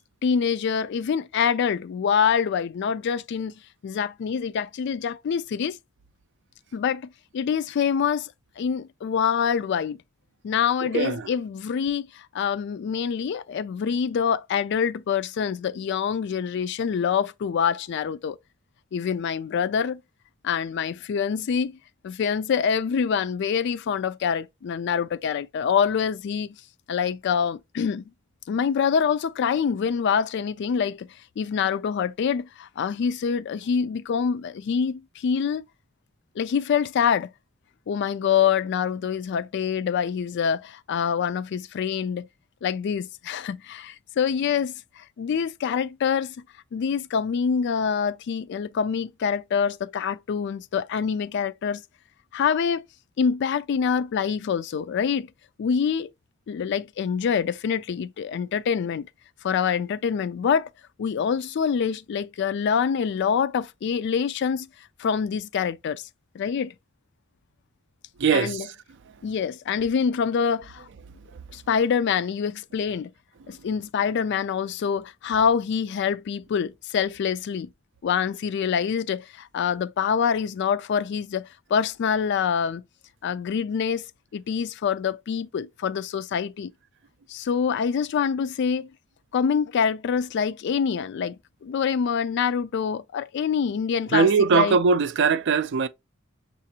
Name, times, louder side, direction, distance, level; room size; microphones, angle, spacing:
voice 1, 0.2-3.5 3.8-5.8 6.7-10.0 10.4-18.4 18.9-20.0 20.4-21.7 22.0-26.6 26.9-28.1 28.5-31.1 31.4-35.6 36.4-37.3 37.9-42.3 42.6-46.4 46.7-51.8 52.3-52.8 53.2-55.3 55.6-56.1 56.5-59.1 59.4-60.7 61.0-64.7 65.0-66.0 66.3-66.7 68.3-68.7 69.2-70.9 71.5-73.1 73.5-77.7 78.0-82.8 83.2-84.0 84.3-86.7 87.3-88.9 89.3-91.4 91.6-94.8, left 7 dB, 60° left, 0.3 m, -25 dB
voice 2, 10.9-11.3 68.2-68.6 94.1-95.9, right 5 dB, 60° right, 0.4 m, -20 dB
6.5 x 2.5 x 2.8 m
head